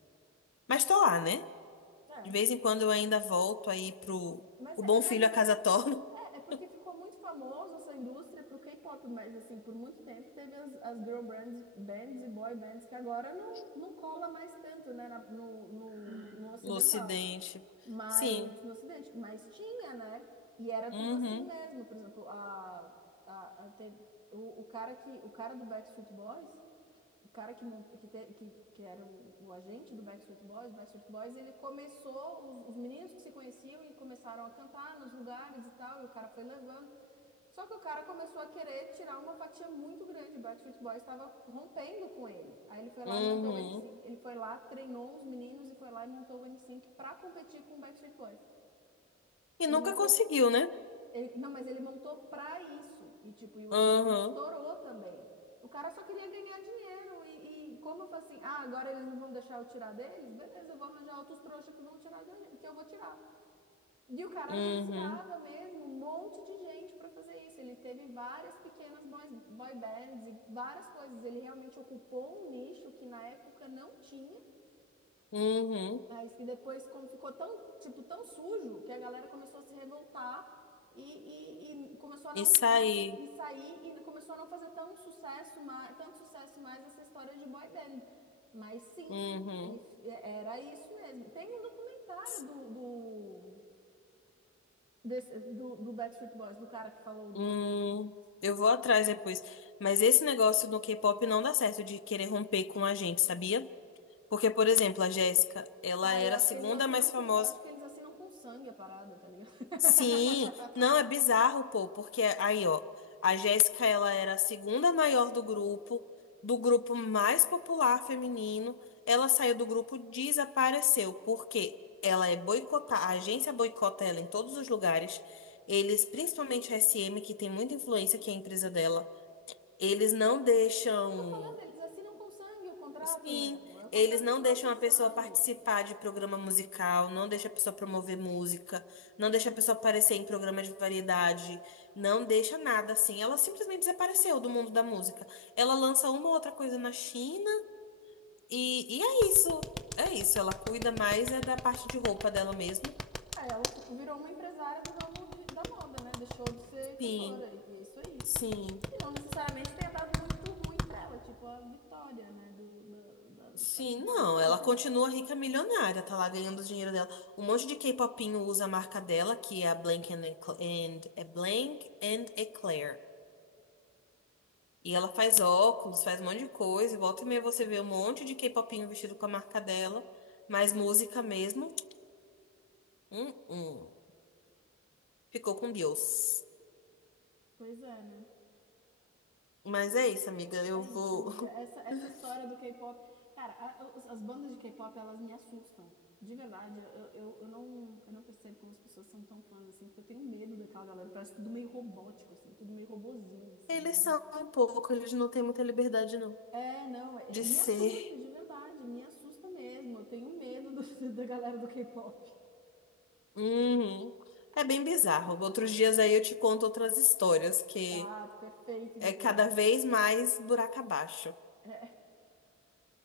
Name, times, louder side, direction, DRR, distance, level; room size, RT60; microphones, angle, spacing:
voice 1, 0.7-1.4 2.2-4.4 4.8-6.0 16.6-17.5 18.2-18.5 20.9-21.5 43.1-43.8 49.6-50.7 53.7-54.3 64.5-65.2 75.3-76.0 82.3-83.2 89.1-89.8 97.3-98.2 98.4-103.7 104.3-107.5 110.0-110.5 110.8-112.8 113.2-116.0 116.4-118.8 119.1-121.7 122.0-125.2 125.7-129.1 129.8-131.5 133.2-133.6 133.9-138.8 139.2-141.6 142.0-147.7 148.5-149.7 150.0-152.9 157.0-157.4 158.3-158.8 163.5-173.0 174.8-180.0 180.5-181.8 183.1-183.9 185.4-186.4 189.6-191.5 191.9-192.1 203.7-206.3 207.3-208.0 213.4-214.1 214.6-218.1 219.0-221.3, left 6 dB, 70° left, 14 dB, 0.6 m, -30 dB
voice 2, 4.6-5.4 6.1-17.2 17.8-20.3 20.6-22.9 23.3-24.0 24.3-26.5 27.3-36.9 37.5-48.4 49.7-50.1 51.1-55.2 55.7-63.2 64.1-74.4 76.0-80.5 80.9-82.9 83.2-88.0 88.5-89.2 89.6-93.6 95.0-97.5 106.0-111.0 131.2-135.4 153.4-158.3 158.9-164.3 164.6-164.7 187.6-188.3 189.8-193.0 193.4-195.9 196.2-204.2 206.5-212.1 217.9-219.4 221.6-221.9, right 1 dB, 25° right, 4 dB, 2.1 m, -45 dB
Sigh, 15.9-16.5, right 3 dB, 80° right, 2.4 m, -50 dB
sound 1, 149.2-153.7 154.8-156.5 158.0-160.9, equal, ahead, 0.6 m, -38 dB
29.5 x 23.5 x 6.7 m, 2.5 s
head